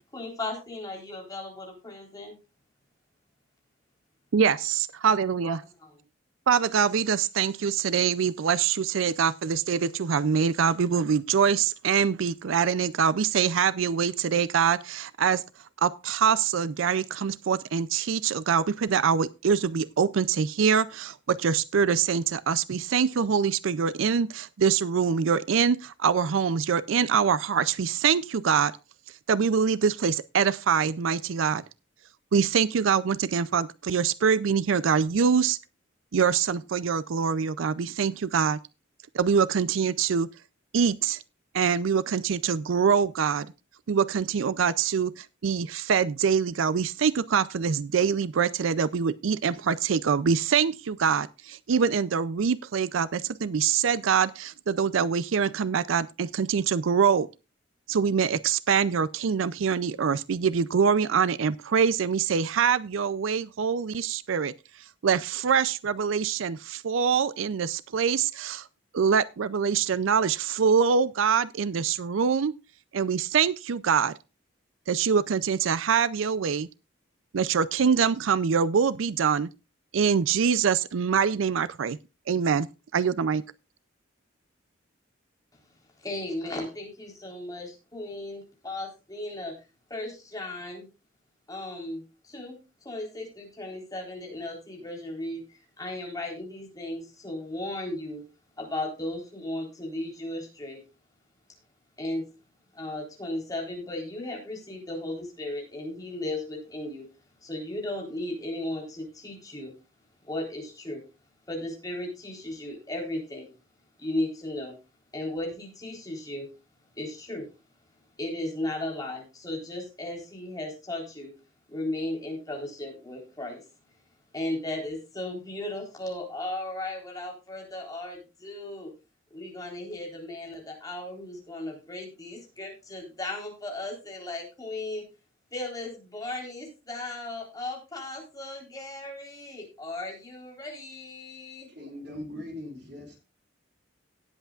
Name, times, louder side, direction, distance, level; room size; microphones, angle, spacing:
voice 1, 0.1-2.4 5.4-6.0 85.5-90.9 91.5-98.3 98.6-100.8 102.0-102.3 102.7-109.8 110.2-111.1 111.5-113.5 114.0-114.8 115.1-116.5 116.8-117.5 117.8-121.4 121.7-124.0 124.3-128.9 129.3-135.1 135.5-141.7, left 1 dB, 20° left, 3.9 m, -36 dB
voice 2, 4.3-5.6 6.5-15.4 15.8-28.7 29.1-31.6 32.3-35.6 36.1-38.6 39.1-40.3 40.7-41.2 41.5-43.5 43.9-57.3 57.9-64.5 65.0-68.7 68.9-72.5 72.9-74.2 74.9-76.7 77.3-79.5 79.9-82.0 82.3-82.7 82.9-83.4, right 6 dB, 85° right, 0.5 m, -24 dB
voice 3, 141.7-143.3, left 1 dB, 55° right, 4.2 m, -40 dB
18.0 x 8.1 x 2.4 m
head